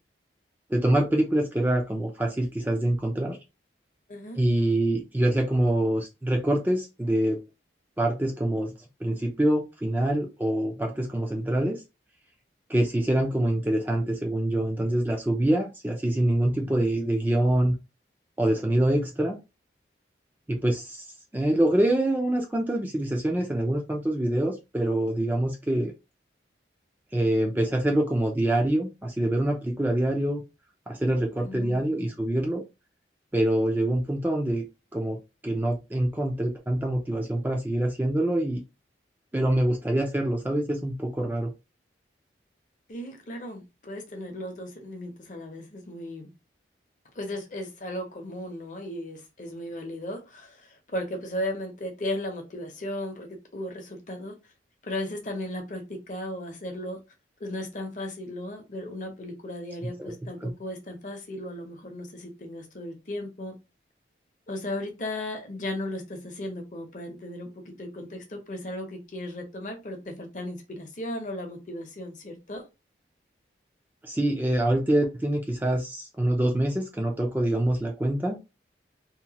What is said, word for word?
de tomar películas que era como fácil quizás de encontrar, Ujú. y y yo hacía como s recortes de partes como s principio, final o partes como centrales, que se hicieran como interesantes según yo. Entonces las subía, sí, así sin ningún tipo de de guión o de sonido extra. Y pues, eh, logré unas cuantas visualizaciones en algunos cuantos videos, pero digamos que eh, empecé a hacerlo como diario, así de ver una película diario, hacer el recorte Ujú. diario y subirlo, pero llegó un punto donde como que no encontré tanta motivación para seguir haciéndolo y pero me gustaría hacerlo, ¿sabes? Es un poco raro. Sí, claro, puedes tener los dos sentimientos a la vez, es muy pues, es es algo común, ¿no? Y es es muy válido, porque, pues, obviamente tienes la motivación, porque tuvo resultado, pero a veces también la práctica o hacerlo, pues, no es tan fácil, ¿no? Ver una película Sí, diaria, pues, tampoco es tan fácil, o a lo mejor no sé si tengas todo el tiempo. O sea, ahorita ya no lo estás haciendo, como para entender un poquito el contexto, pero es algo que quieres retomar, pero te falta la inspiración o la motivación, ¿cierto? Sí, eh, ahorita ya tiene quizás unos dos meses que no toco, digamos, la cuenta.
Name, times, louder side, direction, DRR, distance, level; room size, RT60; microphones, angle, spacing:
voice 1, 0.7-3.4 4.4-7.4 8.0-8.7 9.0-11.8 12.7-17.7 18.4-19.4 20.5-21.1 21.3-25.9 27.1-30.4 30.9-32.6 33.3-34.7 34.9-38.6 39.3-41.5 60.0-60.1 60.4-60.5 74.0-78.4, right 1 dB, 10° right, 1 dB, 0.3 m, -25 dB
voice 2, 4.1-4.4 31.4-32.1 42.9-46.3 47.1-54.3 54.8-57.0 57.4-63.5 64.5-72.6, left 1 dB, 45° left, 4 dB, 0.7 m, -36 dB
2.8 x 2.2 x 2.8 m, 0.26 s
head